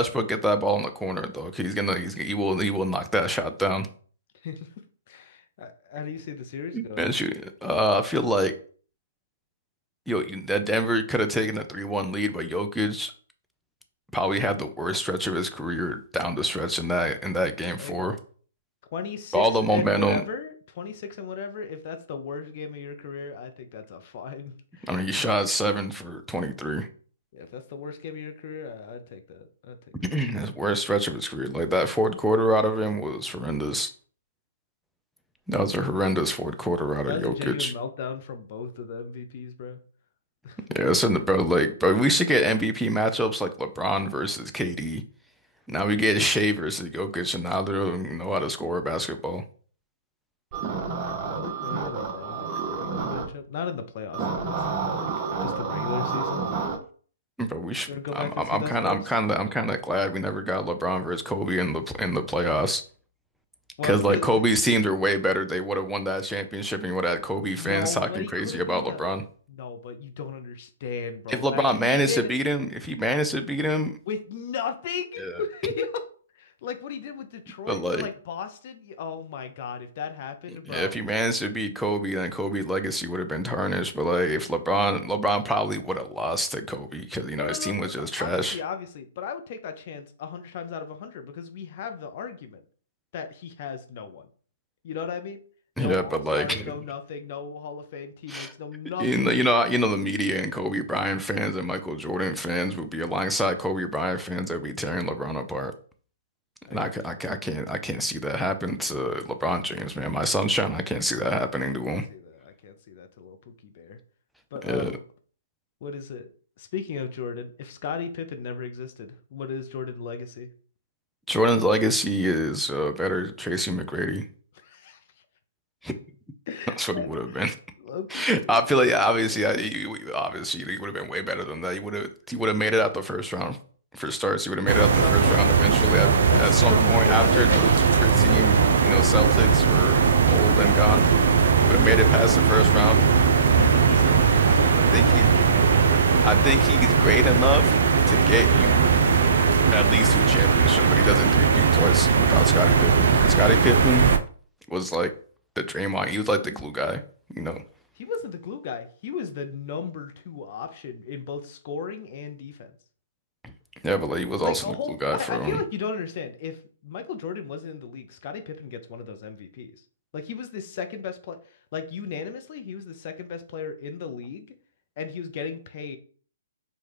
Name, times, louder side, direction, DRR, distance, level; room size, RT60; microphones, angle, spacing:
voice 1, 0.0-3.9 6.7-8.5 10.1-13.1 14.1-18.1 19.3-20.2 24.9-26.9 30.1-33.9 35.5-37.7 40.7-45.0 45.7-49.4 57.4-57.9 58.1-62.8 63.8-69.2 71.3-74.0 75.2-75.4 77.7-78.1 80.7-88.6 95.8-96.8 98.3-98.5 99.0-105.7 106.7-112.1 114.6-114.9 121.3-124.3 125.8-126.0 126.8-127.5 128.1-133.6 133.9-137.7 138.0-141.1 141.6-143.0 144.9-145.3 146.2-147.7 148.1-148.9 149.7-154.1 154.7-155.1 155.6-157.0 157.3-157.6 163.4-163.5 163.8-164.6 165.0-165.6, equal, ahead, 5 dB, 0.4 m, -26 dB
voice 2, 4.4-7.1 17.8-18.2 18.9-25.0 27.3-29.9 35.5-36.1 37.1-39.8 40.4-40.6 51.3-55.1 55.4-56.5 57.9-59.0 63.8-64.4 67.5-69.0 69.5-72.3 74.1-76.0 76.4-81.0 87.3-92.6 93.1-94.3 94.8-95.4 95.8-99.3 106.7-106.9 111.9-114.0 114.5-115.0 115.8-116.3 116.6-120.5 124.6-125.0 126.5-127.4 127.8-129.5 134.8-135.5 136.3-138.1 143.5-145.9 158.0-162.7 164.4-169.7 170.1-174.6 175.0-176.0, left 6 dB, 45° left, 7 dB, 0.6 m, -35 dB
sound 1, 50.5-53.3 54.1-56.8, right 5 dB, 35° right, 0.7 m, -29 dB
sound 2, 134.7-154.2, right 6 dB, 65° right, 0.4 m, -18 dB
4.4 x 2.3 x 3.3 m, 0.43 s
hypercardioid pair, 135°, 0 cm